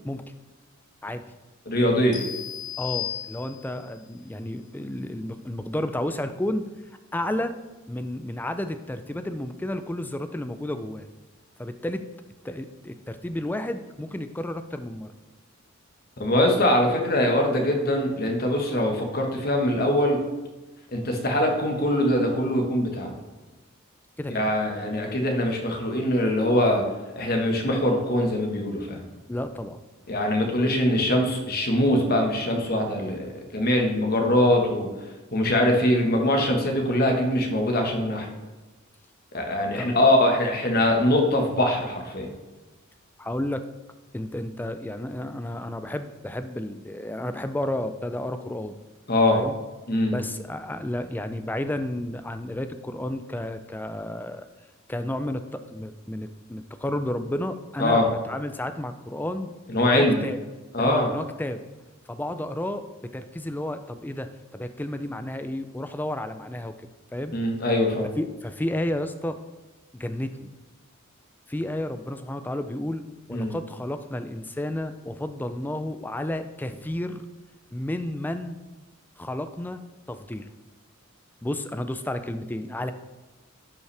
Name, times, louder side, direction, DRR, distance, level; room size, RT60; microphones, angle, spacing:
voice 1, 1.7-2.2 16.2-20.2 20.9-23.1 24.3-26.8 27.2-29.0 30.1-34.9 35.3-38.3 39.3-42.3 49.1-49.4 49.9-50.1 57.8-58.1 59.7-60.2 60.7-61.1 67.3-68.1 73.3-73.5, left 1 dB, 45° left, 2 dB, 1.3 m, -22 dB
sound 1, 2.1-3.9, left 11 dB, 65° left, 1.7 m, -34 dB
voice 2, 2.8-6.6 7.1-7.6 7.9-11.1 11.6-12.0 12.4-15.1 24.2-24.5 29.3-29.8 39.8-39.9 43.2-43.6 44.1-48.7 49.3-49.6 50.1-54.5 54.9-59.5 59.8-60.4 60.8-61.6 62.1-66.7 67.1-67.3 68.2-69.4 69.9-70.5 71.5-73.0 73.3-77.2 77.7-78.6 79.2-79.8 80.1-80.5 81.4-82.9, left 1 dB, 10° left, 9 dB, 0.4 m, -31 dB
10.5 x 5.5 x 3.3 m, 1.2 s
head